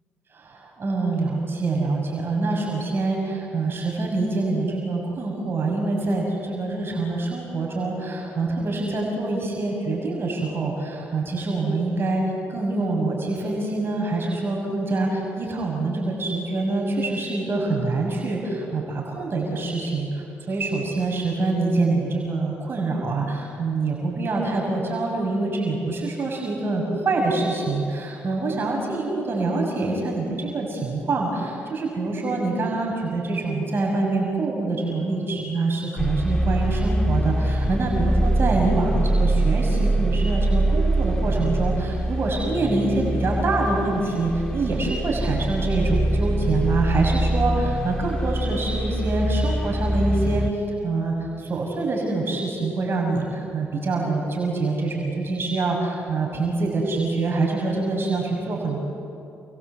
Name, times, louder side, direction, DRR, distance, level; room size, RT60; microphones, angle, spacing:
voice 1, 0.3-12.2 12.5-58.8, right 3 dB, 45° right, -1 dB, 6.9 m, -25 dB
sound 1, 36.0-50.5, right 1 dB, 15° left, 1.7 m, -23 dB
29.5 x 23.5 x 8.3 m, 2.6 s
supercardioid pair, 60°, 5 cm